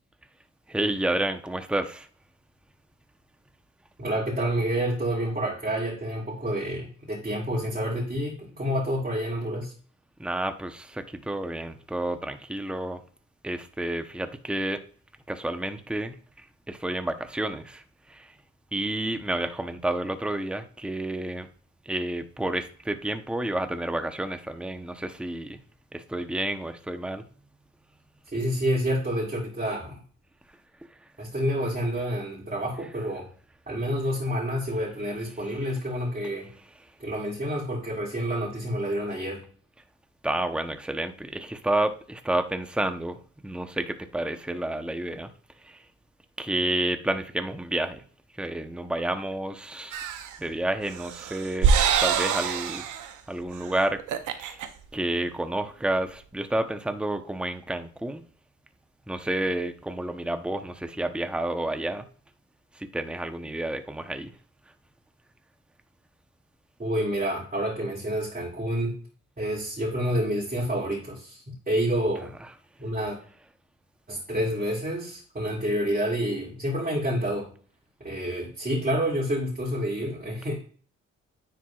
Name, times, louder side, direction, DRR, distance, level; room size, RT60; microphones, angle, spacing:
voice 1, 0.7-2.1 10.2-13.0 13.4-14.8 15.3-18.3 18.7-21.5 21.9-25.6 25.9-27.2 40.2-43.2 43.4-45.3 45.6-45.8 46.4-48.0 48.4-50.0 50.4-51.7 52.0-52.8 53.3-54.6 54.9-58.2 59.1-62.1 62.7-64.3, right 1 dB, 5° right, 8 dB, 0.9 m, -30 dB
voice 2, 4.0-9.7 28.3-30.0 31.2-33.3 33.7-36.5 37.0-39.4 66.8-69.0 69.4-72.3 72.8-73.2 74.1-77.5 78.0-80.6, equal, 30° right, -4 dB, 2.5 m, -28 dB
sound 1, 49.9-50.4 50.9-53.1 53.5-53.7 54.0-54.7, right 6 dB, 90° right, 0.7 m, -25 dB
9.8 x 4.6 x 2.4 m, 0.43 s
cardioid pair, 60°, 30 cm